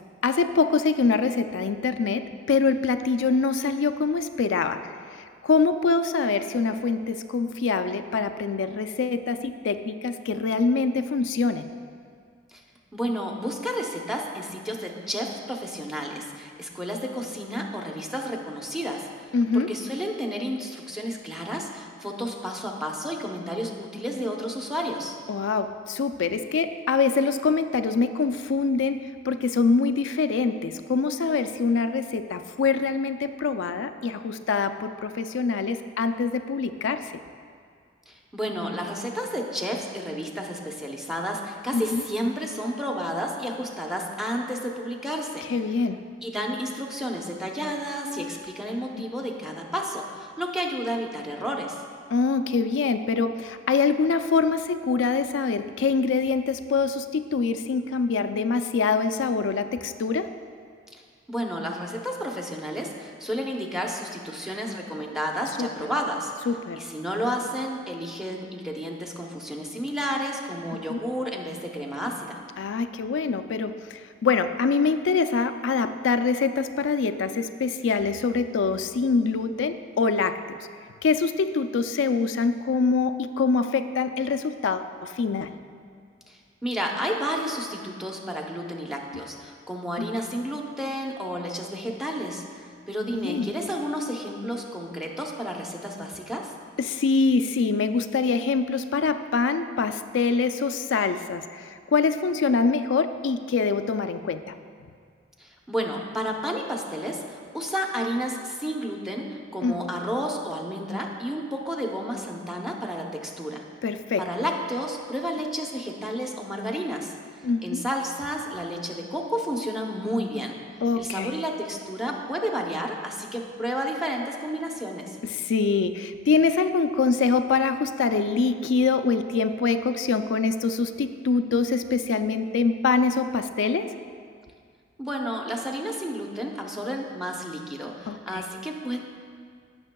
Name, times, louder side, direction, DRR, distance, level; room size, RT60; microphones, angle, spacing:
voice 1, 0.2-4.9 5.4-11.7 19.3-19.7 25.3-37.1 41.7-42.0 45.5-46.0 49.0-49.1 52.1-60.3 65.6-65.7 66.5-66.8 70.7-71.0 72.6-80.4 81.0-85.5 90.0-90.1 93.1-93.5 96.8-104.5 109.6-109.8 113.8-114.2 117.4-117.8 120.8-121.3 125.2-133.9 138.1-138.4, left 4 dB, 85° left, 10 dB, 0.4 m, -24 dB
voice 2, 12.9-19.1 19.5-25.1 38.1-45.5 46.2-51.8 61.3-66.3 66.8-72.4 86.3-92.4 92.9-96.5 105.4-113.6 114.2-120.6 120.9-125.2 135.0-139.0, equal, ahead, 0 dB, 0.8 m, -31 dB
15.5 x 6.1 x 2.3 m, 2.1 s
head